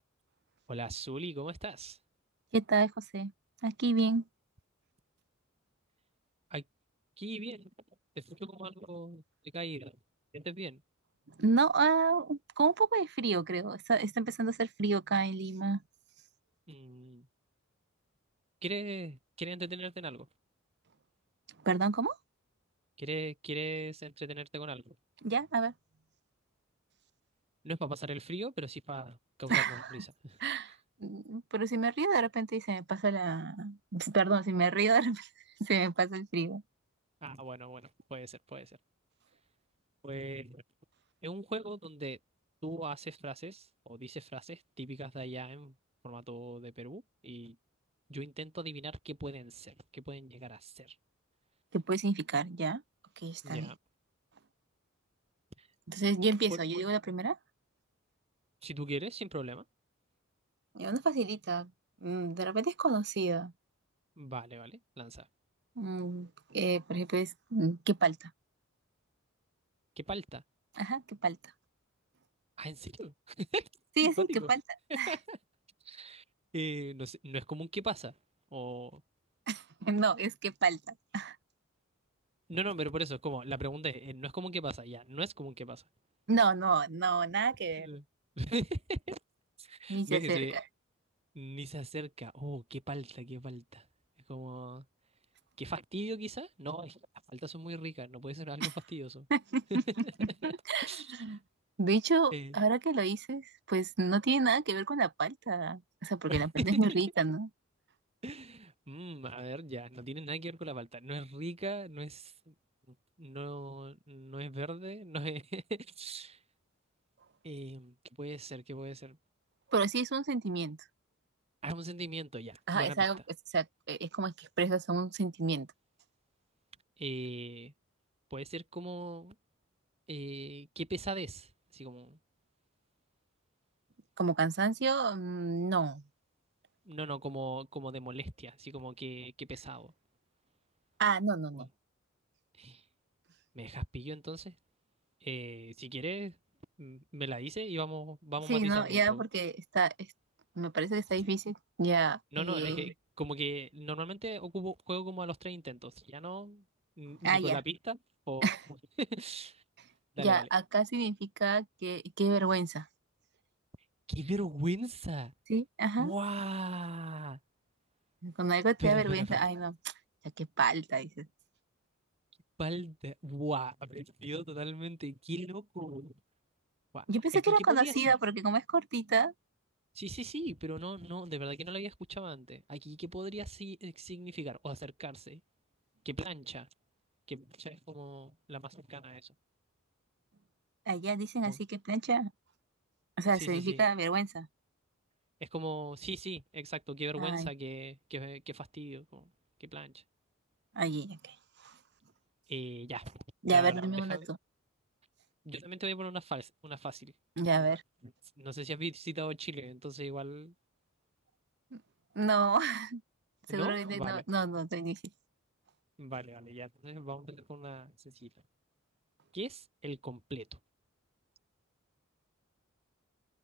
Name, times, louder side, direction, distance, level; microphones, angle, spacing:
voice 1, 0.7-2.0 6.5-6.6 7.2-7.7 8.2-9.2 9.5-9.9 10.3-10.8 16.7-17.3 18.6-20.3 23.0-24.9 27.6-30.4 30.7-30.8 37.2-38.8 40.0-40.6 41.2-42.2 42.6-45.7 46.0-47.6 48.1-50.9 53.4-53.7 55.6-55.7 56.5-56.6 58.6-59.6 64.2-65.3 70.0-70.4 72.6-73.7 74.0-74.5 75.1-75.4 75.8-76.2 76.5-78.1 78.5-79.0 82.5-85.8 87.8-88.0 88.4-89.2 89.6-90.6 91.3-93.8 94.3-94.8 95.6-97.0 97.3-99.3 99.7-100.1 100.4-100.5 100.8-101.4 102.3-102.6 106.3-106.8 108.2-112.5 112.9-116.4 117.4-119.2 121.6-123.1 127.0-127.7 128.3-129.3 130.1-132.2 136.9-139.9 141.5-141.7 142.6-142.8 143.5-144.6 145.2-146.4 146.8-149.2 152.3-152.9 153.2-156.6 157.0-158.0 158.3-158.5 159.0-159.6 160.2-160.5 164.1-165.3 166.0-167.4 168.8-169.4 172.6-176.1 176.9-177.0 177.3-178.1 179.9-185.4 186.0-186.7 187.3-189.2 191.4-191.6 193.3-193.8 195.4-199.3 199.6-200.0 202.5-203.2 203.5-204.3 205.4-207.1 207.6-207.8 208.4-210.5 213.5-214.2 216.0-218.3 219.3-220.6, right 2 dB, 30° right, 4.4 m, -40 dB
voice 2, 2.5-3.3 3.6-4.2 11.4-15.8 21.7-22.2 25.2-25.7 29.5-29.9 30.4-30.7 31.0-35.3 35.6-36.6 51.7-52.8 53.2-53.7 55.9-57.4 60.7-61.7 62.0-63.5 65.8-68.3 70.8-71.4 74.0-74.6 75.0-75.1 79.5-80.8 81.1-81.3 86.3-87.9 89.9-90.4 98.6-98.7 99.3-99.8 100.2-100.9 101.2-101.4 101.8-107.5 119.7-120.8 122.7-123.2 123.5-125.7 134.2-136.0 141.0-141.7 148.5-149.9 150.6-152.9 157.2-157.6 158.4-158.6 160.2-162.8 165.5-166.1 168.2-169.7 170.4-171.3 177.1-179.3 190.9-192.3 193.2-194.5 197.2-197.5 200.8-201.3 203.4-204.4 207.4-207.8 211.7-211.8 212.2-213.0 213.5-215.0, right 4 dB, 55° right, 0.9 m, -30 dB
head